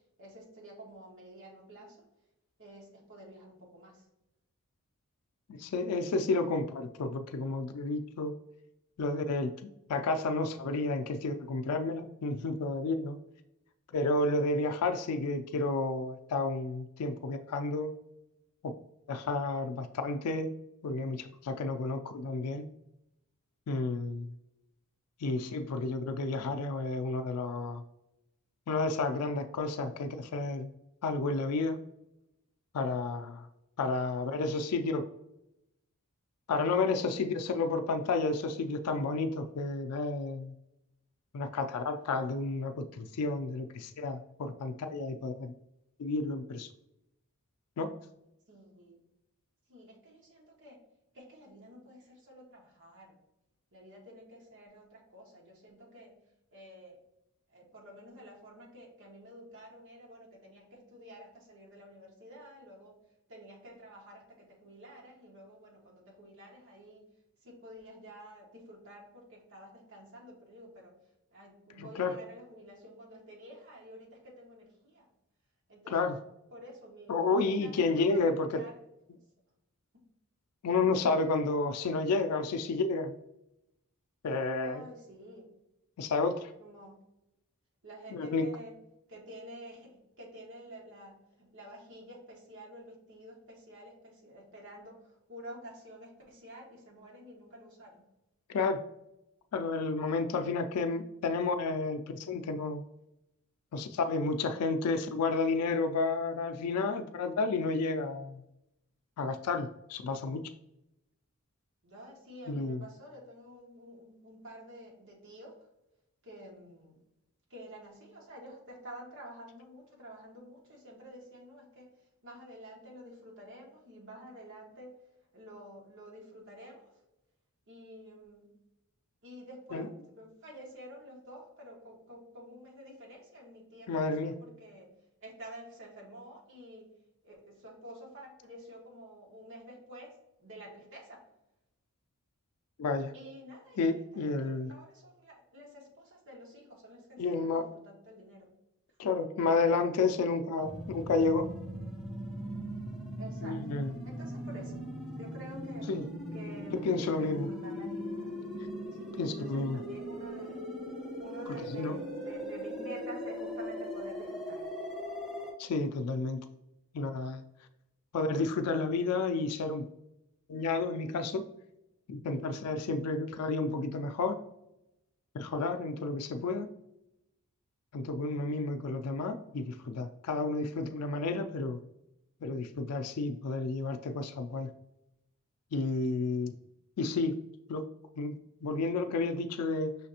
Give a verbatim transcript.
Ese sería como mediano plazo, es, es poder viajar un poco más. Ese, ese sí lo comparto, porque como te he dicho, lo de la casa no sabría en qué ciudad comprármela, todavía no. Pero lo de viajar sí que quiero estar un tiempo viajando, o viajar bastante, porque hay muchas cosas que no conozco también. Mm, y sí, porque yo creo que viajar es uno de los, una de esas grandes cosas que hay que hacer algo en la vida para, para ver esos sitios, para no ver esos sitios solo por pantalla, esos sitios tan bonitos que ves unas cataratas de una construcción, de lo que sea, por pantalla y poder vivirlo en persona, ¿no? Sí, sí, es que yo siento que, que es que la vida no puede ser solo trabajar, la vida tiene que ser otras cosas. Yo siento que, eh, eh, por lo menos de la forma que, que a mí me educaron, era, bueno, que tenías que estudiar hasta salir de la universidad, luego tenías que trabajar hasta que te jubilaras y luego, bueno, cuando te jubilaras ahí sí podías ya disfrutar porque estabas descansando, pero digo, pero ay, Pues voy a llegar claro, a la jubilación cuando esté vieja y ahorita es que tengo energía. Entonces, claro. por eso, mi, O- mi Y plan quien es llegue, porque aprovechar. uno no sabe cuándo, si no llega o si sí llega. Eh, Ay, sí, esa es otra. como la El gente brinco. que, que tiene, que tiene la, la- la vajilla especial o el vestido especial, especi- esperando una ocasión especial y se mueren y nunca lo usaron. Claro, claro, el momento al final que tenemos es el presente, no, no se sabe. Mucha gente se guarda dinero para el final, para tal, y no llega a gastarlo. Eso pasa mucho. Yo, sí, a mí me Y, pasó, yo tengo un, un- un par de, de tíos que, mm, que eran así, o sea, ellos estaban trabajando mucho, trabajando mucho y siempre decían, no, es que más adelante lo disfrutaremos y más adelante lo, lo disfrutaremos. Y, mm, y después mm, fallecieron los dos, pero con, con- con un mes de diferencia. Mi tía madre falleció mía, porque estaba, se enfermó y eh, su esposo falleció como un mes después de la tristeza. vaya. Y nada, y Y, ahorita y eh, el, ahora son la- las esposas de los hijos, son las que y el siguen más, disfrutando el dinero. claro, más adelante ese nunca, nunca llegó. Exacto. Y, Entonces, por eso, yo creo que, sí, que yo pienso lo hay que mismo, disfrutar la vida. Sí, pienso lo entonces mismo, también uno de, uno porque de, si no, de- de- de mis metas es justamente poder disfrutar. sí, totalmente. Nada, poder disfrutar la vida y ser un puñado, en mi caso, intentar ser siempre cada día un poquito mejor, mejorar en todo lo que se pueda, tanto con uno mismo y con los demás, y disfrutar. Cada uno disfruta de una manera, pero, pero disfrutar sí, poder llevarte cosas buenas. Y, y sí, lo- volviendo a lo que habías dicho de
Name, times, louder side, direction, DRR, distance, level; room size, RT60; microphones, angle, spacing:
voice 1, 0.2-2.0 2.6-4.1 48.5-49.0 49.7-50.8 51.1-53.2 53.7-56.2 56.5-57.0 57.5-63.0 63.3-67.1 67.4-70.9 71.3-75.1 75.7-76.1 76.5-78.8 79.9-80.0 84.6-85.5 86.6-87.1 87.8-88.7 89.1-98.1 111.8-115.7 116.2-117.0 117.5-124.9 125.3-127.0 127.7-128.6 129.2-129.9 130.2-134.9 135.2-136.9 137.2-141.3 143.1-148.5 153.2-153.6 154.0-154.8 155.2-155.9 156.3-158.3 158.9-159.1 159.4-160.6 161.2-164.8 186.4-186.6, equal, 60° right, -2 dB, 1.5 m, -50 dB
voice 2, 5.5-8.3 9.0-13.2 13.9-17.9 18.6-18.7 19.1-20.5 20.8-22.7 23.7-24.3 25.2-27.8 28.7-30.7 31.0-31.8 32.7-33.5 33.8-35.0 36.5-40.5 41.3-45.5 46.0-46.7 47.8-47.9 71.8-72.1 75.9-76.1 77.1-78.6 80.6-83.1 84.2-84.8 86.0-86.5 88.1-88.5 98.5-98.8 99.5-102.8 103.7-108.4 109.2-110.4 112.5-112.8 129.7-129.9 133.9-134.3 142.8-143.1 143.8-144.7 147.2-147.7 149.0-151.5 153.4-153.9 155.9-156.0 156.7-157.5 159.1-159.8 161.5-162.0 165.6-166.4 166.9-167.4 168.1-169.9 170.5-171.4 172.1-174.4 175.3-176.7 177.9-181.8 182.4-184.7 185.7-186.5 187.0-187.4 187.7-187.9 188.2-189.9, left 3 dB, 90° left, 7 dB, 0.4 m, -31 dB
sound 1, 150.6-165.5, equal, ahead, 1.0 m, -39 dB
5.6 x 3.2 x 2.8 m, 0.87 s
head